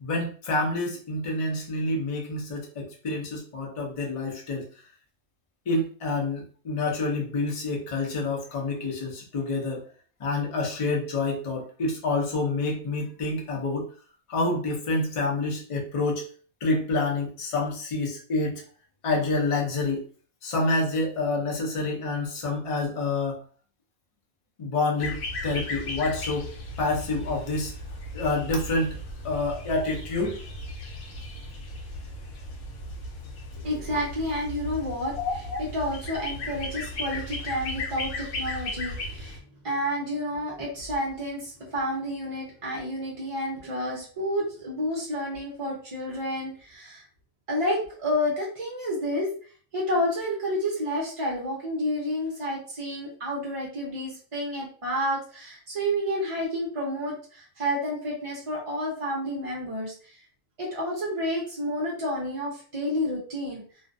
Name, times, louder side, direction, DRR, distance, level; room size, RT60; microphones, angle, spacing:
voice 1, 0.0-4.7 5.7-9.8 10.2-13.9 14.3-16.3 16.6-18.6 19.0-20.0 20.4-23.4 24.6-26.5 26.8-27.7 28.1-29.0 29.2-30.4 35.2-35.3, left 2 dB, 40° left, -1 dB, 0.5 m, -28 dB
sound 1, 25.0-39.4, left 2 dB, 70° left, 1.0 m, -36 dB
voice 2, 33.6-39.4 39.6-47.0 47.5-49.3 49.7-60.2 60.6-63.6, equal, 40° right, -4 dB, 0.4 m, -30 dB
2.4 x 2.2 x 2.5 m, 0.42 s
omnidirectional pair, 1.4 m